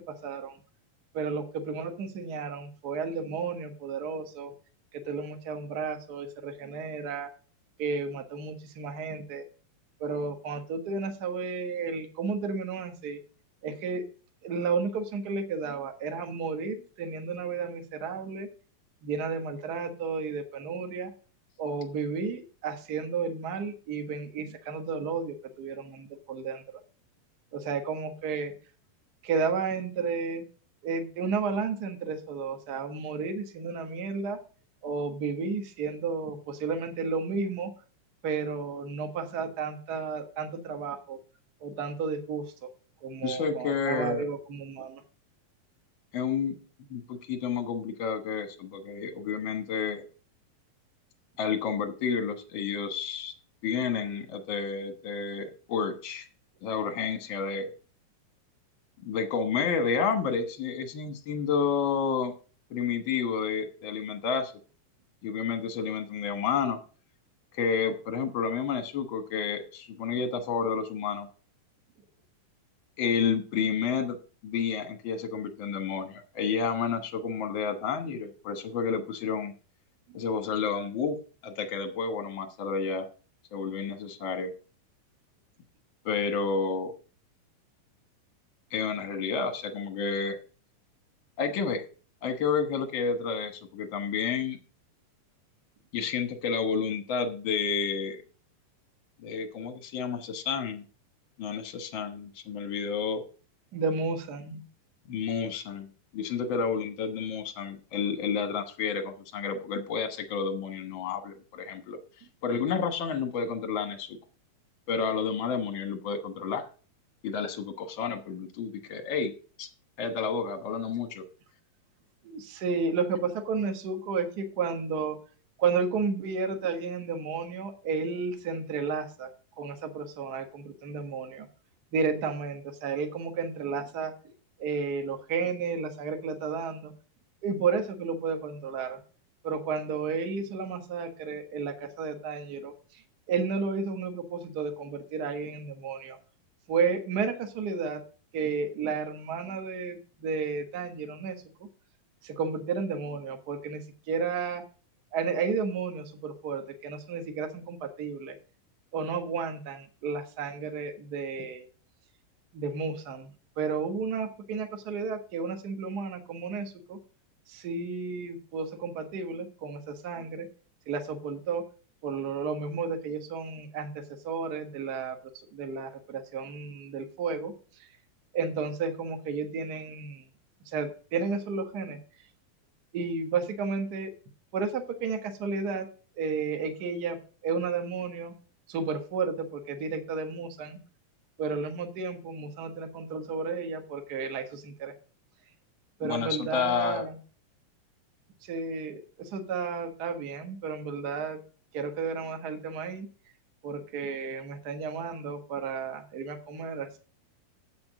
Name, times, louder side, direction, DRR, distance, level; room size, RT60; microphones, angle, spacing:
voice 1, 0.1-0.6 1.1-4.5 4.9-7.3 7.8-9.4 10.0-13.2 13.6-14.0 14.4-18.5 19.0-21.1 21.6-26.6 27.5-28.5 29.2-30.4 30.8-34.4 34.8-37.7 38.2-41.2 41.6-42.4 43.0-45.0 80.1-80.2 103.7-104.6 122.2-125.2 125.6-129.3 129.6-131.5 131.9-134.1 134.6-136.9 137.4-139.0 139.4-143.0 143.3-146.2 146.7-148.0 148.3-151.7 152.2-154.6 155.1-158.4 158.9-161.7 162.5-167.0 167.5-170.5 170.9-171.6 172.0-175.2 175.5-177.9 178.3-180.3 180.6-182.0 182.9-184.1 184.5-185.9 186.2-187.2 187.4-188.3 188.7-190.8 191.4-194.9 196.0-197.2 198.4-201.4 201.7-203.1 203.6-207.0, right 5 dB, 60° right, 5 dB, 1.0 m, -32 dB
voice 2, 43.2-44.2 46.1-50.0 51.4-53.3 53.6-56.2 56.6-57.7 59.0-62.3 62.7-64.5 65.2-66.8 67.5-71.3 73.0-74.2 74.4-79.5 80.1-81.2 81.4-83.1 83.5-84.5 86.0-86.9 88.7-90.4 91.4-91.8 92.2-94.6 95.9-98.2 99.2-100.8 101.4-103.2 105.1-112.0 112.4-114.2 114.9-116.7 117.2-119.3 119.6-119.7 120.0-121.3 196.0-197.1, left 6 dB, 60° left, 6 dB, 1.3 m, -30 dB
8.2 x 7.0 x 6.2 m, 0.39 s
omnidirectional pair, 4.0 m